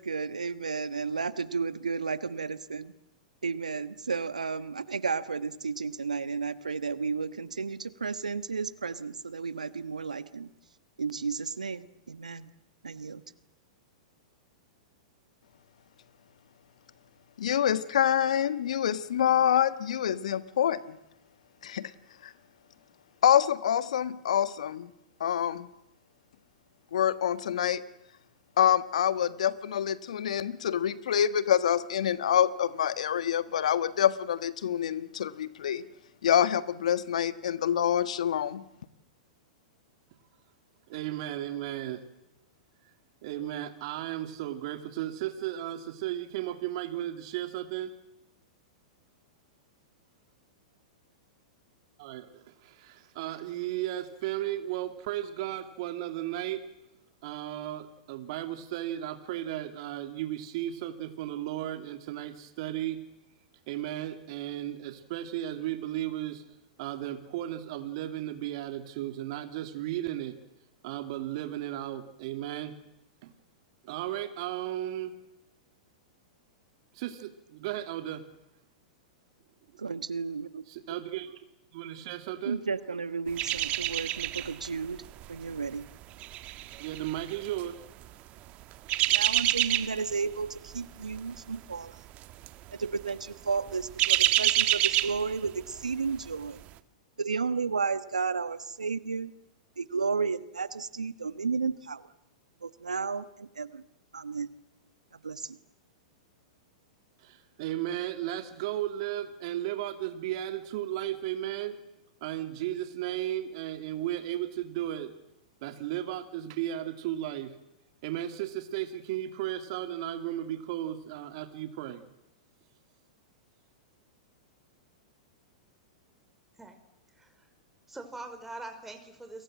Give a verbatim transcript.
good. Amen. And laughter doeth good like a medicine. Amen. So um, I thank God for this teaching tonight, and I pray that we will continue to press into his presence so that we might be more like him. In Jesus' name, amen. I yield. You is kind, you is smart, you is important. Awesome, awesome, awesome um, word on tonight. Um, I will definitely tune in to the replay because I was in and out of my area, but I will definitely tune in to the replay. Y'all have a blessed night in the Lord. Shalom. Amen, amen. Amen. I am so grateful to Sister uh, Cecilia. You came off your mic. You wanted to share something? All right. Uh, yes, family. Well, praise God for another night. Uh, a Bible study, and I pray that uh, you receive something from the Lord in tonight's study. Amen. And especially as we believers, uh, the importance of living the Beatitudes and not just reading it, uh, but living it out. Amen. All right. Um, sister, go ahead, Elder. Going to Elder, you want to share something? I'm just going to release some words from the book of Jude when you're ready. Yeah, the mic is yours. Now unto him that is able to keep you from falling, and to present you faultless before the presence of his glory with exceeding joy. To the only wise God, our Savior, be glory and majesty, dominion and power, both now and ever. Amen. God bless you. Amen. Let's go live and live out this beatitude life. Amen. Uh, in Jesus' name, and, and we're able to do it. Let's live out this beatitude life. Amen. Sister Stacy, can you pray us out, and our room will be closed uh, after you pray. Okay. So, Father God, I thank you for this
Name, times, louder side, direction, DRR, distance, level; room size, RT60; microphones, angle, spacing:
voice 1, 0.0-2.9 3.4-10.5 11.0-12.5 12.8-13.2 79.8-80.6 82.4-85.0 85.3-85.9 89.1-92.0 92.7-96.6 97.2-99.3 99.8-102.1 102.6-103.8 104.1-104.5 105.2-105.6, right 5 dB, 85° right, 13 dB, 1.4 m, -33 dB
voice 2, 17.4-21.0 21.6-21.9 22.2-22.3 23.2-24.9 25.2-25.7 26.9-27.8 28.6-35.8 36.2-38.6, left 9 dB, 70° left, 14 dB, 1.5 m, -26 dB
voice 3, 40.9-42.0 43.2-47.9 52.0-56.6 57.2-63.0 63.7-66.4 66.8-70.4 70.8-72.8 73.2-73.3 73.8-75.1 76.9-78.2 80.7-81.4 81.7-82.6 86.8-87.8 107.2-111.8 112.2-115.1 115.6-117.5 118.0-122.0, right 13 dB, 55° right, 7 dB, 2.6 m, -35 dB
sound 1, 83.4-84.7 85.0-85.3 86.0-87.6 88.6-90.1 90.5-90.8 91.0-91.2 92.1-92.5 92.9-93.0 93.5-95.8 96.2-96.3, right 16 dB, 35° right, 1.4 m, -27 dB
voice 4, 127.2-127.5 127.9-129.4, right 2 dB, 5° right, 5 dB, 5.0 m, -43 dB
29.5 x 22.5 x 7.6 m, 0.87 s
hypercardioid pair, 105°, 4 cm